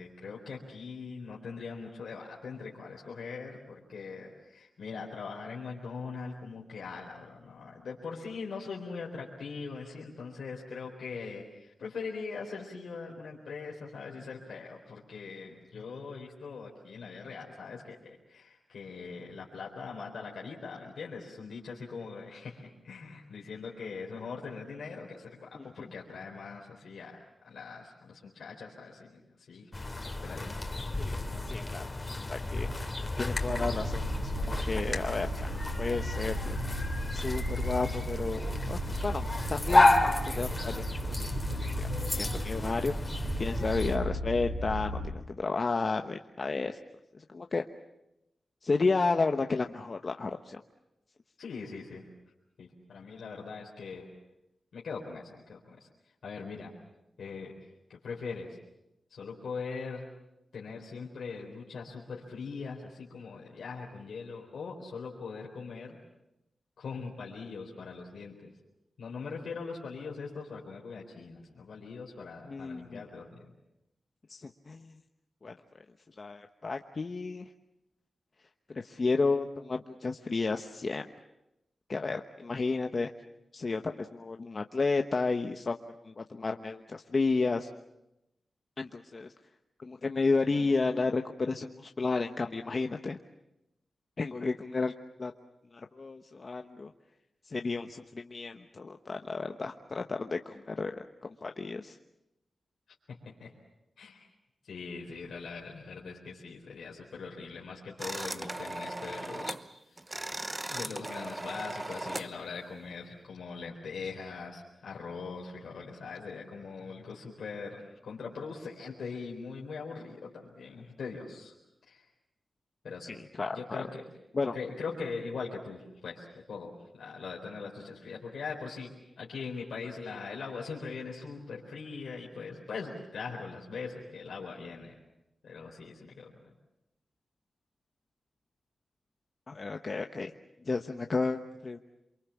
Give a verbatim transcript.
Eh, Creo que aquí no tendría mucho debate entre cuál escoger, porque, mira, trabajar en McDonald's como que ala, bro, no. De por sí no soy muy atractivo en sí, entonces creo que preferiría ser C E O de alguna empresa, ¿sabes? Y ser feo, porque yo he visto aquí en la vida real, ¿sabes? Que, que la plata mata la carita, ¿me entiendes? Es un dicho así como de- diciendo que es mejor tener dinero que ser guapo porque atrae más así a, a las, a las muchachas, ¿sabes? Sí, sí, Sí, claro. Aquí tiene toda la razón. Porque, a ver, puede ser súper guapo, pero bueno, también tiene varias cosas positivas. Siendo millonario, tienes la vida resuelta, no tienes que trabajar, ni nada de eso. Entonces, como que sería la verdad que la mejor, la mejor opción. sí, sí, sí. Sí, para mí la verdad es que me quedo con esa, me quedo con esa. A ver, mira, eh, ¿qué prefieres? ¿Solo poder tener siempre duchas súper frías, así como de viaje con hielo, o solo poder comer con palillos para los dientes? No, no me refiero a los palillos estos para comer comida china, sino palillos para, para Mm, limpiarte los dientes. Bueno, pues la verdad aquí prefiero tomar duchas frías siempre. Que a ver, imagínate, si yo tal vez me vuelvo un atleta y solo me pongo a tomarme duchas frías, entonces como que me ayudaría a la recuperación muscular. En cambio, imagínate, tengo que comer algún plato con arroz o algo, sería un sufrimiento total, la verdad, tratar de comer eh, con palillos. Sí, sí, pero la, la verdad es que sí, sería súper horrible, más que todo el tema este de los de los granos básicos, así a la hora de comer como lentejas, arroz, frijoles, ¿sabes? Sería como algo súper contraproducente y muy, muy aburrido también, tedioso. Pero sí, Sí, claro, yo creo claro. que, Bueno, cre- creo que igual que tú, pues, escojo la, lo de tener las duchas frías, porque ya de por sí, aquí en mi país la, el agua siempre viene súper fría y pues, pues, claro, las veces que el agua viene, pero sí, sí me quedo con él. a ver, ok, ok. Ya se me acaba de ocurrir.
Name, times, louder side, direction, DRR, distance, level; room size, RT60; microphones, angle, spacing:
voice 1, 0.0-29.7 30.2-30.5 51.4-52.0 52.6-54.1 54.7-55.9 56.2-56.7 57.2-57.5 57.9-58.6 59.1-60.1 60.5-66.0 66.8-68.5 69.0-73.5 103.1-103.5 104.0-104.3 104.7-109.6 110.7-121.5 121.9-122.0 122.8-123.1 123.5-124.1 124.5-128.9 129.2-134.9 135.4-136.3, left 4 dB, 90° left, -2 dB, 4.0 m, -41 dB
sound 1, 29.7-44.0, left 2 dB, 30° left, 2.8 m, -31 dB
voice 2, 31.5-31.9 32.3-32.7 33.2-35.5 35.8-36.6 37.1-41.3 41.8-42.9 43.4-46.8 47.2-47.6 48.6-50.6 72.5-73.0 74.3-74.9 75.4-75.5 76.2-77.5 78.7-81.0 81.9-83.1 83.5-85.8 86.0-87.7 88.8-89.3 89.8-93.2 94.2-94.9 95.2-95.3 95.7-96.9 97.5-102.0 123.1-123.8 124.3-124.5 139.5-140.3 140.7-141.8, left 3 dB, 45° left, 5 dB, 1.0 m, -32 dB
sound 2, 33.5-45.1, right 1 dB, 85° right, 7.0 m, -35 dB
sound 3, 108.0-109.7 110.0-112.3, right 2 dB, 25° right, 0.9 m, -38 dB
28.0 x 24.0 x 7.2 m, 0.88 s
wide cardioid pair, 80°, 0 cm